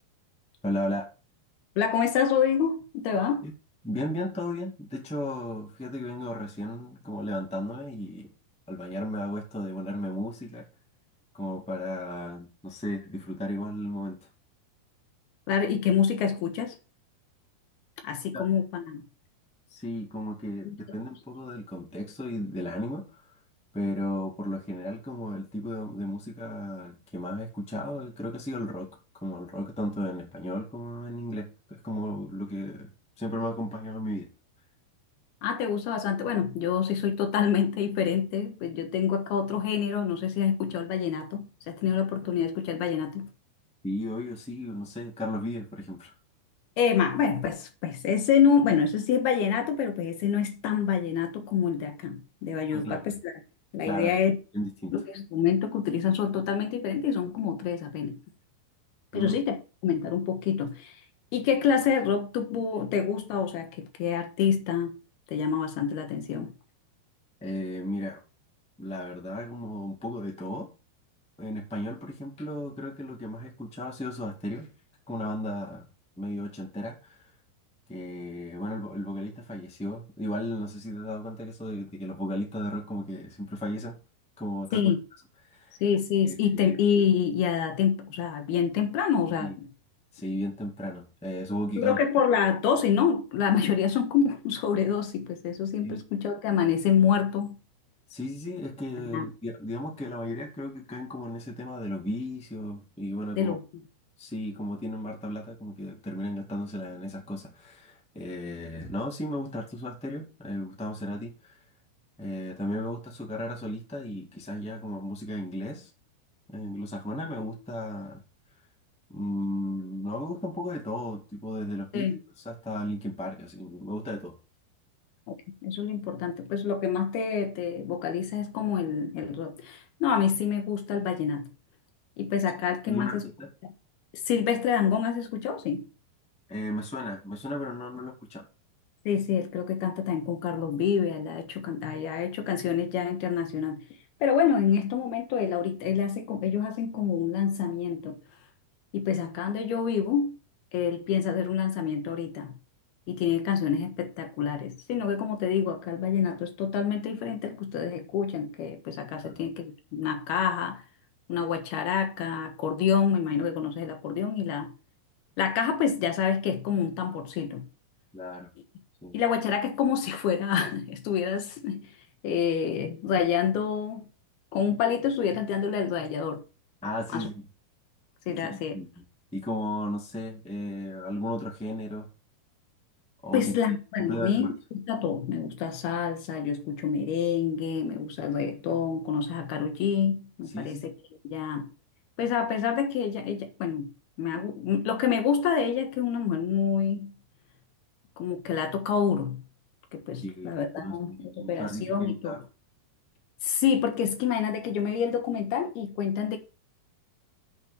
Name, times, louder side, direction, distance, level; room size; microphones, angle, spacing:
voice 1, 0.6-1.1 3.4-3.5 3.8-8.3 8.7-10.6 11.3-14.2 18.3-18.4 19.7-23.0 23.7-32.9 33.2-34.3 43.8-46.1 52.7-53.0 53.8-54.2 54.5-54.9 59.1-59.3 67.4-68.2 68.8-70.7 71.4-74.7 75.1-75.8 76.2-77.2 77.9-84.0 84.4-84.8 85.5-85.8 86.2-86.6 89.4-89.5 90.1-92.0 95.8-96.0 98.1-103.6 104.2-111.6 112.2-115.9 116.5-118.2 119.1-122.2 122.4-124.3 132.9-133.5 136.5-138.4 159.2-159.4 168.1-168.5 169.0-169.2 176.8-177.5 178.5-179.0 179.3-182.1 183.2-183.5 184.1-184.5 190.5-190.9 200.2-202.4, left 1 dB, 5° left, 1.0 m, -35 dB
voice 2, 1.8-3.4 15.5-16.8 18.0-19.0 20.6-20.8 35.4-43.3 46.8-53.3 53.7-54.4 54.9-58.2 59.1-59.6 59.8-61.0 61.3-65.0 65.3-66.5 84.7-85.0 85.8-89.7 91.8-97.6 99.1-99.3 103.4-103.6 121.9-122.2 125.3-125.4 125.6-131.5 132.2-133.2 133.6-133.7 134.3-135.9 139.1-143.8 144.2-148.2 148.9-150.3 150.7-152.5 153.1-160.8 161.3-164.7 165.4-167.7 169.1-171.9 172.2-174.1 174.5-176.4 177.1-177.3 178.3-178.7 183.3-190.9 191.2-191.7 192.2-193.9 194.2-197.1 198.2-199.4 199.9-202.4 203.4-206.4, left 7 dB, 75° left, 3.3 m, -27 dB
8.2 x 6.3 x 7.0 m
omnidirectional pair, 4.6 m